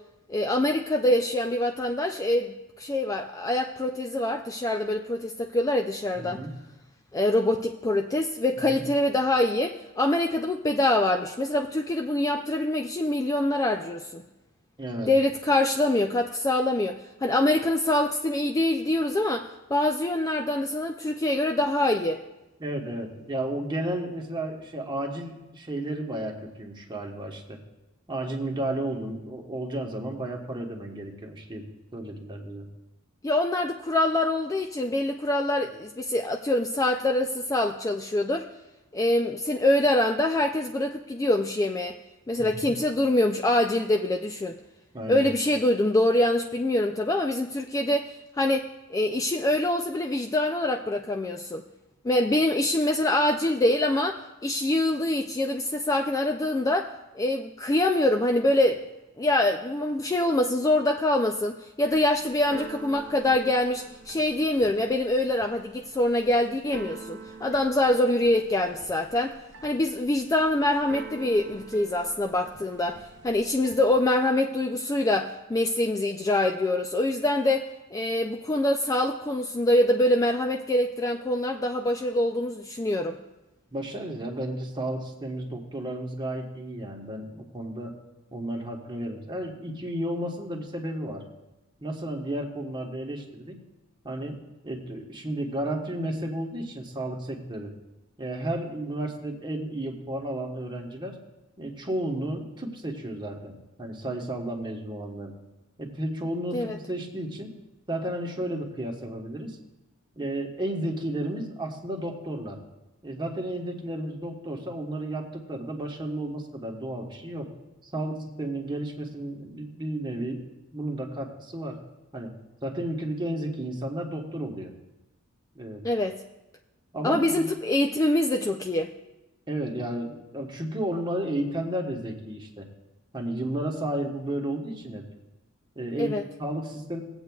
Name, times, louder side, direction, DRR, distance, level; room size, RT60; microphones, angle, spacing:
voice 1, 0.3-6.4 7.1-14.2 15.1-22.2 33.2-38.5 38.9-42.0 42.3-44.6 45.1-51.6 52.0-58.8 59.2-69.3 69.6-77.6 77.9-83.2 106.5-106.8 125.8-126.2 127.0-128.9 136.0-136.2, left 1 dB, 15° left, 3 dB, 0.3 m, -25 dB
voice 2, 6.1-6.5 8.6-8.9 14.8-15.1 22.6-27.6 28.1-32.7 42.4-42.7 44.9-45.3 83.7-87.9 88.3-91.2 91.8-93.6 94.0-94.4 94.6-97.7 98.2-101.2 101.6-105.3 105.8-107.5 107.9-109.6 110.2-112.6 113.0-117.5 117.8-120.4 120.7-121.8 122.1-122.3 122.6-124.7 125.5-125.8 126.9-127.6 129.5-132.7 133.1-135.1 135.8-136.1 136.4-137.0, right 1 dB, 20° right, 1 dB, 1.2 m, -33 dB
Keyboard (musical), 61.9-74.0, right 4 dB, 55° right, 0.7 m, -46 dB
19.5 x 8.1 x 2.3 m, 1.0 s
head